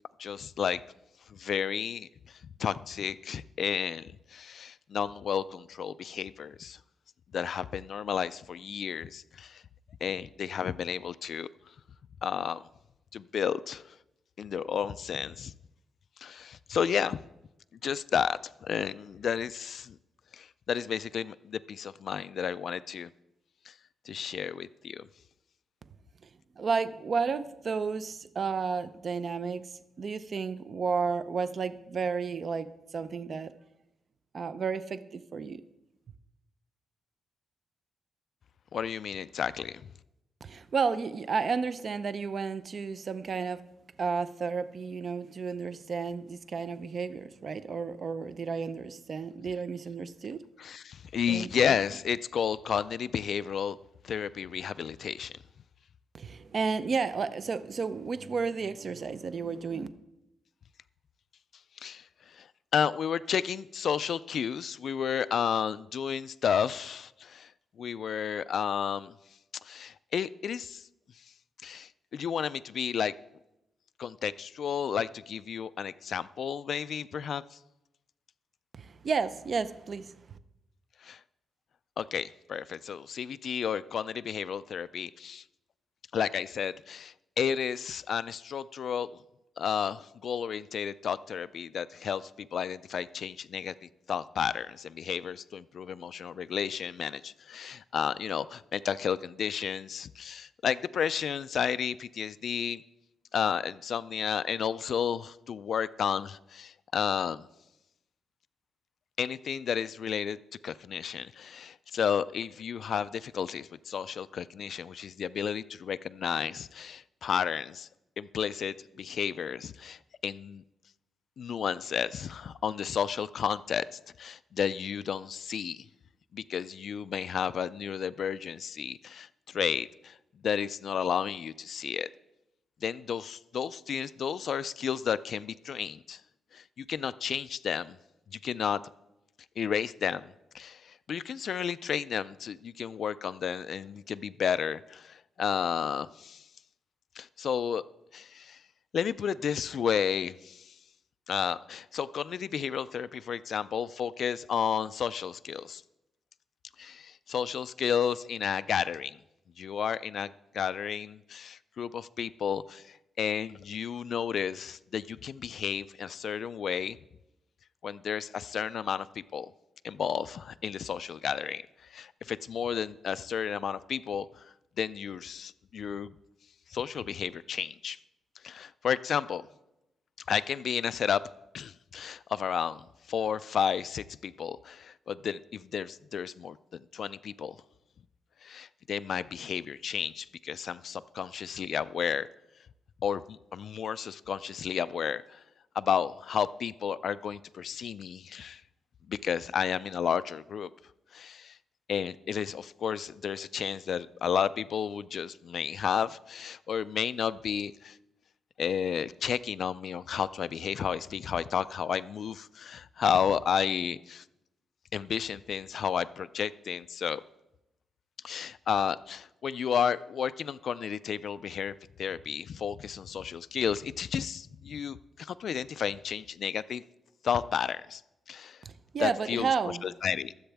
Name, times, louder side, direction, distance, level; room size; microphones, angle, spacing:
voice 1, 0.2-0.8 1.3-6.8 7.3-9.6 10.0-11.5 12.2-12.6 13.1-13.8 14.4-15.5 16.2-17.2 17.8-20.0 20.3-23.1 23.7-23.8 24.1-25.1 38.7-39.7 50.6-53.8 54.0-55.3 61.8-62.5 62.7-67.5 67.8-69.1 69.6-70.8 71.6-73.1 74.0-77.6 81.0-81.2 82.0-85.4 86.1-89.1 89.6-102.8 103.3-107.5 109.2-110.4 110.6-117.9 118.2-120.6 121.4-125.9 126.3-130.2 130.4-132.1 132.8-136.2 136.5-138.0 138.4-138.8 139.6-146.4 147.2-147.8 148.1-148.6 148.9-150.7 151.3-155.8 156.8-159.2 159.6-167.0 167.8-169.5 169.8-171.6 171.9-174.4 174.8-176.1 176.7-178.0 178.4-179.4 180.3-181.2 181.5-182.8 183.1-186.6 186.9-187.6 188.4-192.3 193.0-195.4 195.8-198.6 199.1-200.7 201.1-201.6 201.9-208.0 208.6-214.2 214.9-217.2 218.2-226.8 227.2-228.0 228.3-228.6 229.0-229.5 229.8-230.3, left 7 dB, 55° left, 0.3 m, -32 dB
voice 2, 26.6-33.5 34.3-35.6 40.4-43.6 44.0-50.4 51.3-51.8 56.1-59.9 78.7-80.4 228.6-229.8, right 5 dB, 40° right, 0.5 m, -32 dB
23.5 x 7.9 x 3.5 m
wide cardioid pair, 155°, 0 cm